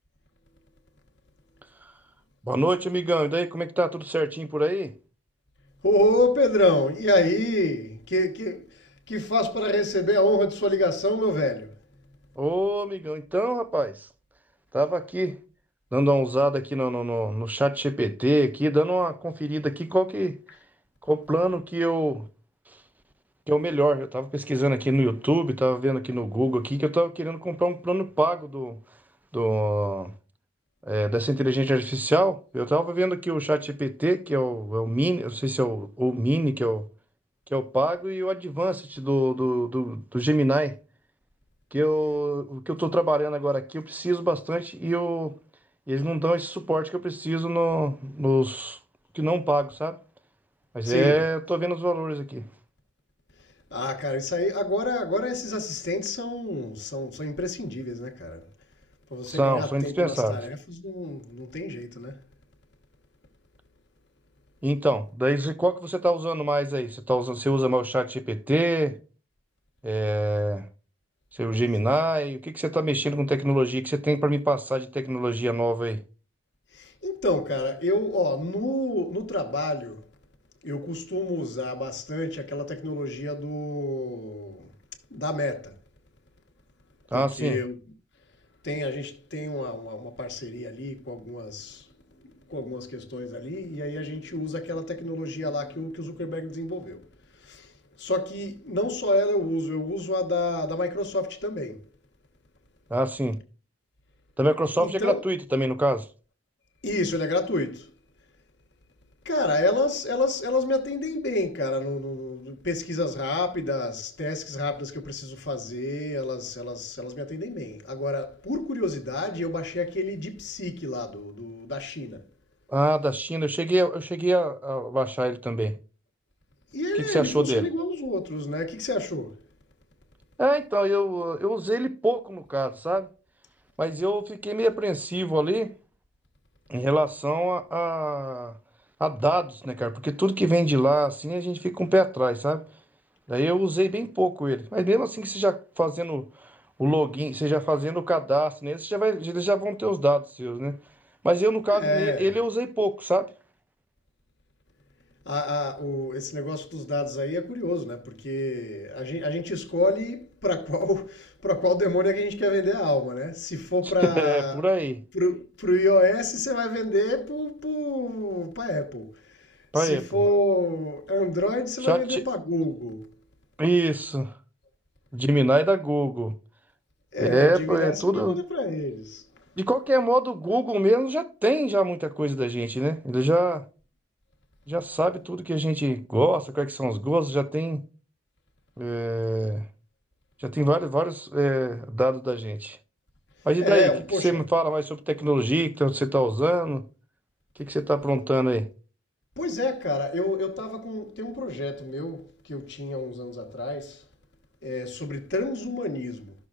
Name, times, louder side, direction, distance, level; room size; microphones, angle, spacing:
voice 1, 2.5-4.9 12.4-14.1 14.7-15.4 15.9-20.3 21.0-22.2 23.5-28.8 29.3-30.1 30.9-36.8 37.5-40.7 41.7-45.3 45.9-48.8 49.1-50.0 50.7-52.4 59.3-60.4 64.6-69.0 69.8-70.6 71.4-76.0 87.1-87.6 102.9-103.4 104.4-106.1 122.7-125.7 127.1-127.7 130.4-133.1 133.8-135.7 136.7-138.5 139.0-142.6 143.3-146.2 146.8-150.8 151.2-153.3 164.0-165.0 169.7-170.0 171.8-172.2 173.6-174.3 175.1-176.3 177.2-178.4 179.6-183.6 184.7-187.8 188.8-189.6 190.4-192.8 193.5-193.9 194.2-196.8 197.6-198.6, right 1 dB, 10° right, 0.4 m, -25 dB
voice 2, 5.8-11.7 50.8-51.2 53.7-58.5 59.1-62.2 76.7-80.0 80.6-84.7 85.1-85.7 87.1-87.8 88.6-91.9 92.5-97.1 97.4-97.7 98.0-101.8 104.8-105.2 106.8-107.9 109.2-122.2 126.7-129.3 151.7-152.3 155.2-164.6 165.1-169.1 169.7-173.1 177.1-179.2 193.6-194.4 199.4-204.0 204.6-206.3, left 1 dB, 55° left, 1.3 m, -27 dB
13.0 x 6.3 x 2.5 m
head